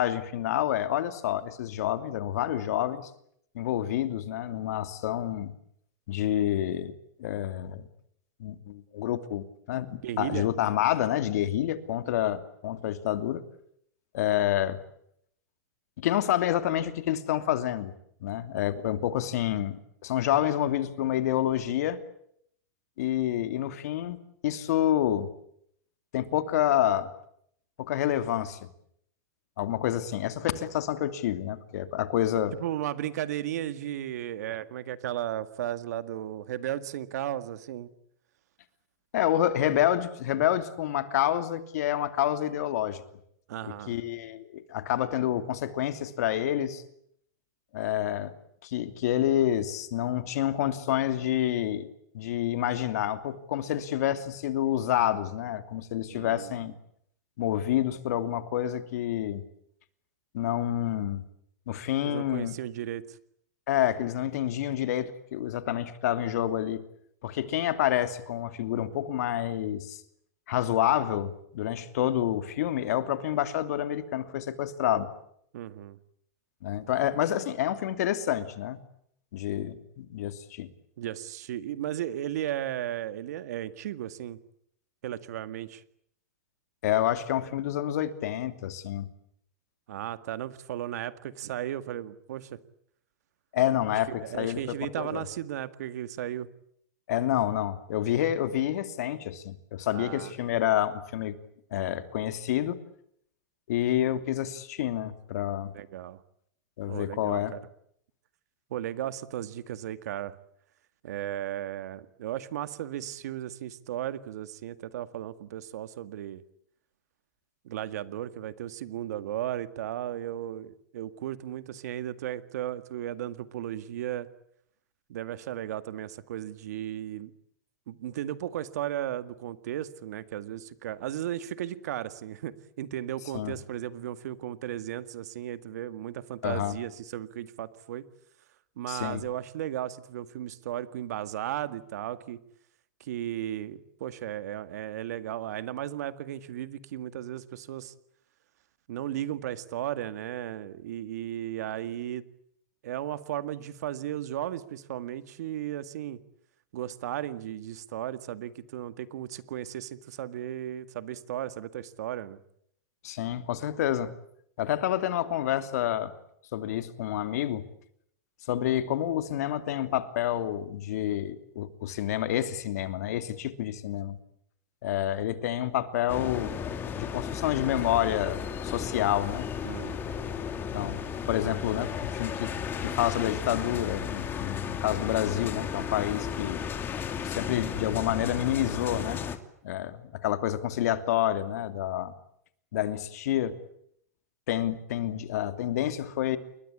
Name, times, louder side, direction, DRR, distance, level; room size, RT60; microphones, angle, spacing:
voice 1, 0.0-3.1 3.5-5.5 6.1-6.9 7.2-7.9 8.4-13.4 14.1-14.8 16.0-17.9 18.2-22.0 23.0-24.2 24.4-25.3 26.1-27.1 27.8-28.7 29.6-32.5 39.1-43.0 43.9-46.8 47.7-48.3 48.6-56.7 57.4-59.4 60.3-61.2 61.7-62.5 63.7-66.8 67.2-70.0 70.5-75.1 76.6-78.8 79.3-80.7 86.8-89.1 93.5-95.2 97.1-101.3 101.7-102.8 103.7-105.7 106.8-107.5 133.3-133.5 136.4-136.7 138.9-139.2 163.0-164.1 164.6-166.1 166.5-167.6 168.5-174.2 174.8-176.5 177.0-179.5 180.7-181.0 181.3-182.5 182.8-186.6 187.2-189.2 189.6-192.1 192.7-193.6 194.5-196.4, left 12 dB, 65° left, 10 dB, 2.8 m, -28 dB
voice 2, 10.0-10.4 32.5-37.9 43.5-44.0 56.1-56.7 62.0-63.2 75.5-76.0 81.0-84.4 85.0-85.8 89.9-92.6 94.2-96.5 99.9-100.3 105.7-106.2 106.8-107.6 108.7-110.3 111.0-116.4 117.6-124.3 125.1-127.3 127.9-138.1 138.8-142.4 143.0-147.9 148.9-152.2 152.8-156.2 156.7-162.4 179.6-180.4, right 12 dB, 70° right, 12 dB, 2.0 m, -35 dB
sound 1, 176.1-189.4, left 8 dB, 25° left, 2.7 m, -34 dB
29.0 x 22.0 x 8.7 m, 0.70 s
hypercardioid pair, 140°, 9 cm